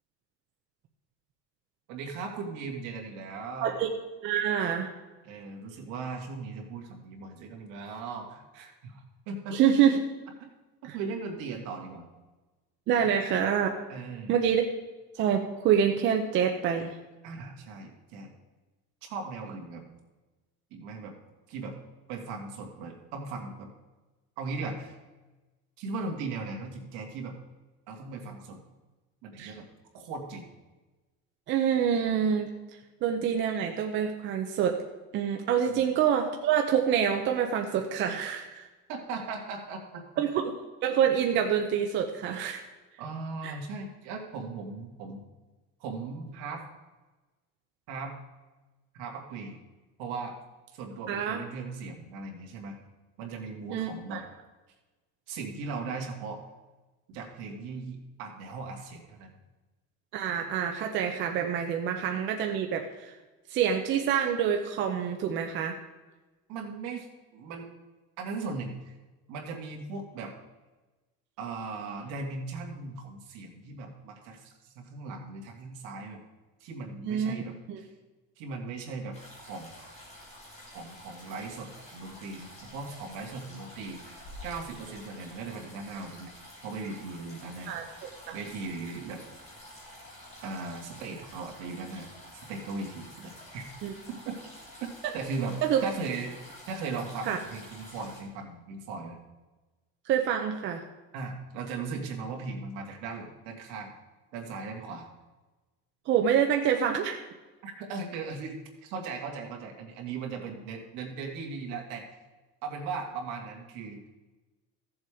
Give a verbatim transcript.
สวัสดีครับคุณยิมเจอกันอีกแล้วสวัสดีค่ะ เออรู้สึกว่าช่วงนี้จะพูดคำนี้บ่อยเจอกันอีกแล้ว มาคุยเรื่องดนตรีกันต่อดีกว่าได้เลยค่ะเออเมื่อกี้ได้ใช่คุยกันแค่แจ๊สไปอ่าใช่แจ๊สชอบแนวอื่นแบบอีกไหมแบบที่แบบไปฟังสดเลยต้องฟังแบบเอางี้ดีกว่าคิดว่าดนตรีแนวไหนนอกจากแจ๊สที่แบบเราต้องไปฟังสดมันถึงจะแบบโคตรเจ๋งอืมดนตรีแนวไหนต้องไปฟังสดอืมเอาจริงๆก็คิดว่าทุกแนวต้องไปฟังสดค่ะเป็นคนเป็นคนอินกับดนตรีสดค่ะอ๋อใช่เอ้ยผมผมผมผมฮาฟฮาฟฮาฟอักเวย์เพราะว่าส่วนตัวเป็นคนเล่นเคค่ะรื่องเสียงอะไรอย่างเงี้ยใช่ไหมมันจะมีมูดอืมของแบบสิ่งที่เราได้เฉพาะจากเพลงที่อัดในห้องอัดเสียงเท่านั้นอ่าอ่าเข้าใจค่ะแบบหมายถึงบางครั้งมันก็จะมีแบบเสียงที่สร้างโดยคอมถูกไหมคะมันไม่มันอันนั้นส่วนหนึ่งมันจะมีพวกแบบเอ่อดิเมนชันของเสียงที่แบบมาจากทางข้างหลังหรือทางข้างซ้ายแบบที่มันอืมไม่ใช่แบบอืมที่มันไม่ใช่แบบของของของไลฟ์สดของดนตรีเพราะของไลฟ์สดของดนตรีเก้าสิบเปอร์เซ็นต์ส่วนใหญ่มันก็จะเป็นด้านหน้าใช่ไหมเพราะไม่มีทีหรือด้านในค่ะถูกค่ะเวทีหรือแบบอ่าสเตจของเขาอาจจะอยู่ด้านหน้าสเตจก็เวทีนะ อืมแต่คือแบบก็คือถ้าเคยถ้าเคยลองฟังเพลงค่ะพิงฟอยเคยฟังพิงฟอยเลยเคยฟังค่ะอ่าเราจะรู้สึกใช่ไหมว่าเพลงมันมาจากด้านหลังด้านข้างด้านซ้ายด้านขวา โหไม่ได้ตั้งใจฟัง เออเออเข้าใจเข้าใจเข้าใจอันนี้อันนี้มันจะเป็นเดนเดนเดนตี้ดีๆแล้วแต่เอาเป็นว่าประมาณนั้นคือ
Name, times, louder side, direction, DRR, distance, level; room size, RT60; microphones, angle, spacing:
voice 1, 1.9-3.8 5.2-9.7 10.4-10.5 10.8-12.1 13.0-13.1 13.9-14.4 17.2-18.3 19.0-19.8 20.7-21.2 21.5-21.8 22.1-23.7 24.4-25.0 25.8-27.3 27.9-28.6 29.2-29.7 29.9-30.5 35.6-35.9 38.9-40.0 43.0-45.2 45.8-46.6 47.9-48.1 48.9-49.6 50.0-50.4 50.7-52.8 53.2-54.2 55.3-56.4 57.1-59.3 66.5-67.1 67.3-67.7 68.2-68.9 69.3-70.3 71.4-76.2 76.6-77.9 78.4-79.2 79.5-79.7 80.7-86.3 86.6-87.7 88.3-89.2 90.4-93.7 94.1-94.4 94.8-94.9 95.1-95.6 95.8-96.4 96.7-99.2 101.1-103.9 104.3-105.1 107.6-112.2 112.6-114.0, right 4 dB, 65° right, 1 dB, 2.3 m, -38 dB
voice 2, 4.2-4.9 9.5-10.0 10.9-11.0 12.9-13.7 14.3-14.6 15.1-17.0 29.4-29.5 31.5-32.5 33.0-34.8 35.1-38.7 40.2-40.5 40.8-42.6 43.4-43.5 51.1-51.4 53.7-54.2 60.1-63.1 63.5-65.8 77.0-77.4 77.7-77.8 87.7-87.9 88.3-88.4 93.8-93.9 95.7-95.8 97.3-97.4 100.1-100.8 106.1-107.2, right 8 dB, 35° right, 3 dB, 0.8 m, -26 dB
sound 1, 79.1-98.2, left 1 dB, 20° left, 3.6 m, -49 dB
14.5 x 7.2 x 4.9 m, 1.2 s
cardioid pair, 175°, 31 cm